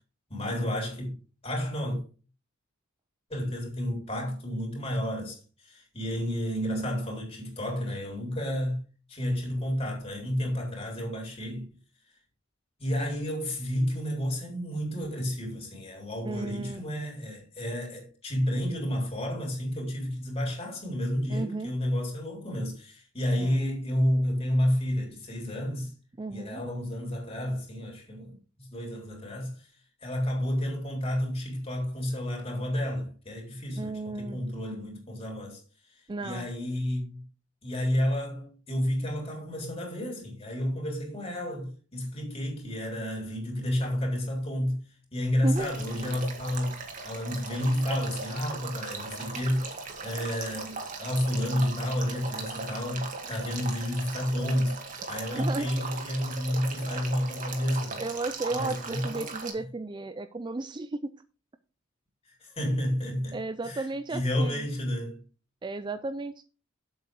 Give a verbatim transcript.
Mas eu acho que, acho não, com certeza tem um impacto muito maior, assim. E é, en- é engraçado, falou de TikTok, né? Eu nunca tinha tido contato. Aí, um tempo atrás eu baixei. E aí eu vi que o negócio é muito agressivo, assim, é, o algoritmo Hum, é, é, é- é- te prende de uma forma, assim, que eu tive que desbaixar, assim, no mesmo dia, porque o uhum, negócio é louco mesmo. E é, aí eu, eu tenho uma filha de seis anos, e uhum, ela, uns anos atrás, assim, eu acho que uns dois anos atrás, ela acabou tendo contato no TikTok com o celular da avó dela, que é difícil, né, a gente não tem hum, controle muito com os avós. E não, aí, e aí ela, eu vi que ela estava começando a ver, assim. Aí eu conversei com ela, expliquei que era vídeo que deixava a cabeça tonta. E é engraçado, hoje ela fala, ela vem e me fala assim, ah, papai, esses dias, é, ah, o fulano de tal ali, a criança tal, tá vendo vídeo de ficar tonto. Aí ela entende que é um vídeo que faz mal pra cabeça, né? eu achei Mas ótimo esse jeito de definir, é como eu me sinto. É exatamente E assim, realmente, né? é exatamente.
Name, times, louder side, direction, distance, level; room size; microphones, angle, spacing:
voice 1, 0.3-1.2 1.4-2.0 3.3-8.8 9.1-11.7 12.8-25.9 26.3-29.7 30.0-35.6 36.2-37.2 37.6-44.8 45.1-46.8 47.0-49.7 50.0-54.8 55.1-58.0 58.5-59.2 62.4-63.4 63.6-63.8 64.1-65.2, equal, 30° left, 3.7 m, -30 dB
voice 2, 16.2-16.9 21.3-21.7 23.4-23.6 26.2-26.6 33.8-34.4 36.1-36.5 45.4-45.7 55.3-55.7 58.0-61.1 63.3-64.7 65.6-66.4, right 3 dB, 20° right, 0.4 m, -34 dB
Male speech man speaking / Stream / Trickle dribble, 45.6-59.5, right 4 dB, 40° right, 1.9 m, -38 dB
7.9 x 7.3 x 4.8 m
head